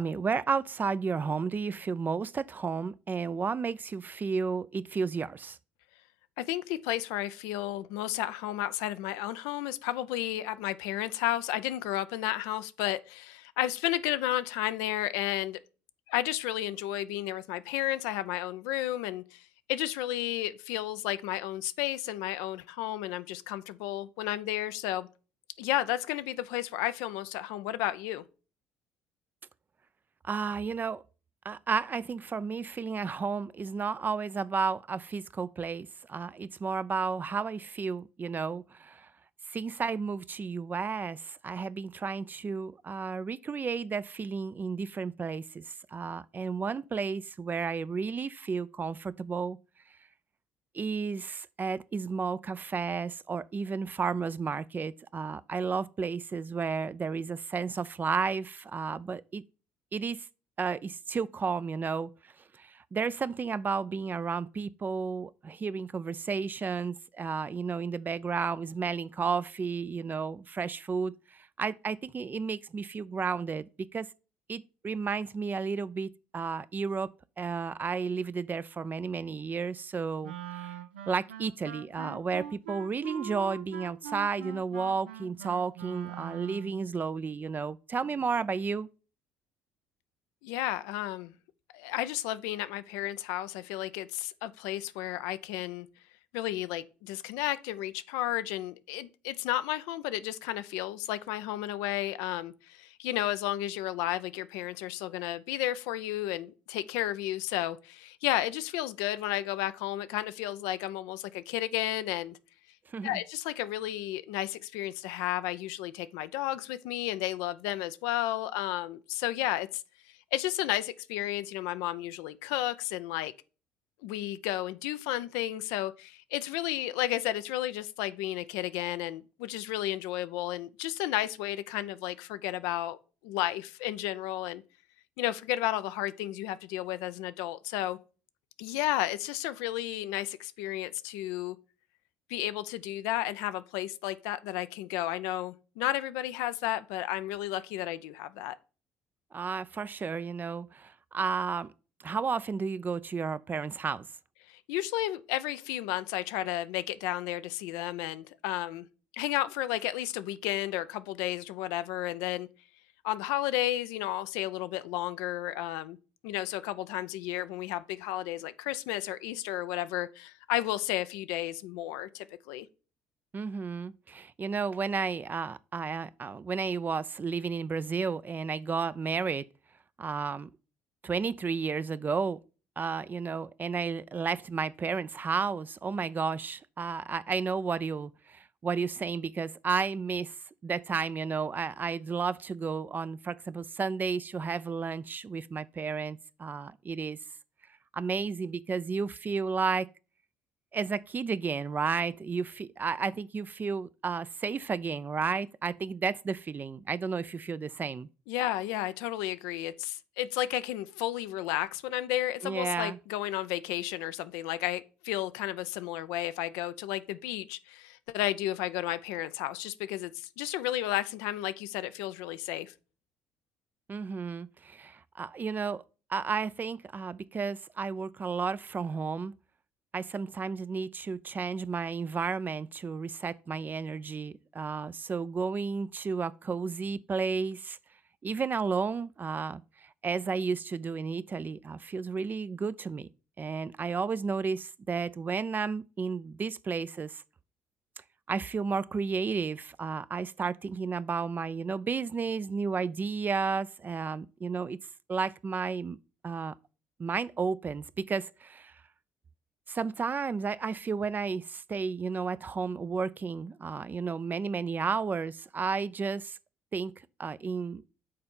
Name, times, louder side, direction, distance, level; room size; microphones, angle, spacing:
voice 1, 0.0-5.6 30.2-31.0 31.4-39.1 39.5-49.6 50.7-59.4 59.9-60.3 60.6-62.1 62.6-74.1 74.5-77.1 77.4-80.7 81.1-88.9 112.9-113.2 149.3-151.7 152.0-154.1 173.3-179.4 180.0-180.5 181.0-182.4 182.8-190.3 190.6-197.2 197.9-199.9 200.7-208.1 212.4-213.0 223.9-225.8 226.1-229.3 229.9-237.8 238.2-243.1 243.4-247.2 248.3-254.8 255.1-256.0 256.2-256.5 257.0-258.7 259.7-266.4 266.7-266.9 267.2-267.8, right 5 dB, 30° right, 0.4 m, -32 dB
voice 2, 6.4-15.6 16.1-19.4 19.7-25.1 25.6-28.2 90.4-91.3 91.7-95.9 96.3-112.4 113.0-119.8 120.3-123.3 124.0-133.0 133.2-134.6 135.2-138.0 138.6-141.6 142.3-148.6 154.5-158.9 159.1-162.5 163.0-166.0 166.2-172.7 208.3-222.7, left 14 dB, 75° left, 0.5 m, -32 dB
Wind instrument woodwind instrument, 80.2-86.8, right 10 dB, 85° right, 0.5 m, -42 dB
6.6 x 4.3 x 5.4 m
hypercardioid pair, 55°, 6 cm